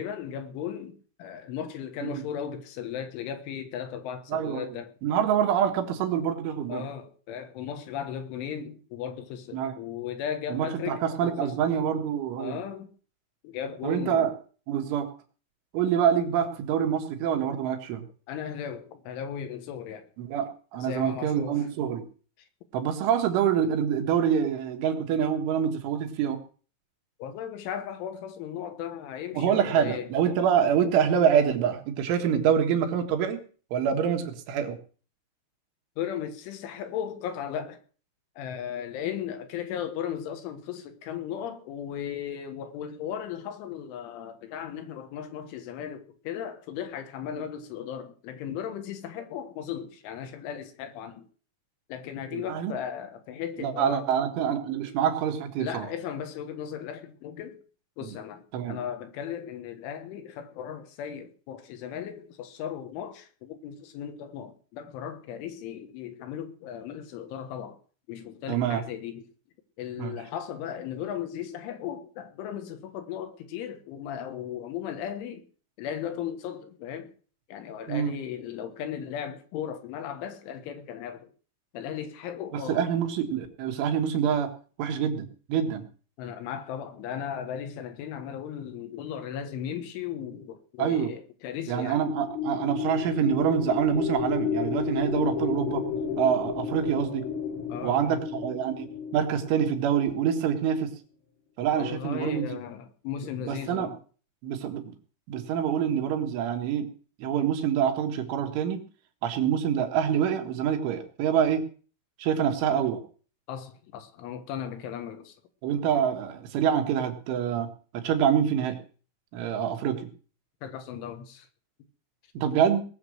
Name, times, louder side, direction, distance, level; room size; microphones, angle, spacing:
voice 1, 0.0-4.9 6.7-11.6 12.4-12.9 13.4-14.3 18.3-20.1 20.8-21.7 27.2-30.1 36.0-37.8 38.4-51.3 51.9-54.1 55.6-57.6 58.0-67.8 68.1-69.2 69.8-75.5 75.8-77.1 77.5-81.3 81.7-82.9 86.2-92.0 97.7-98.2 101.8-104.0 113.5-115.4 120.6-121.5, left 9 dB, 80° left, 3.8 m, -36 dB
voice 2, 4.3-4.7 5.0-6.9 9.5-9.8 10.5-12.6 13.8-14.3 14.7-15.1 15.7-18.1 20.2-22.1 22.7-26.4 29.3-33.4 33.7-34.8 52.3-52.8 53.6-55.9 58.0-58.1 58.5-58.8 68.5-68.8 70.0-70.2 77.9-78.1 82.5-84.5 84.8-85.9 90.8-91.1 91.7-95.8 96.2-97.3 97.8-100.9 101.6-102.5 103.4-103.9 104.4-104.9 105.3-106.9 107.2-108.8 109.2-111.6 112.2-113.0 115.6-118.8 119.3-120.1 122.4-122.8, right 8 dB, 80° right, 3.9 m, -26 dB
sound 1, 91.8-100.2, left 6 dB, 65° left, 5.2 m, -32 dB
19.5 x 7.4 x 6.3 m
omnidirectional pair, 5.5 m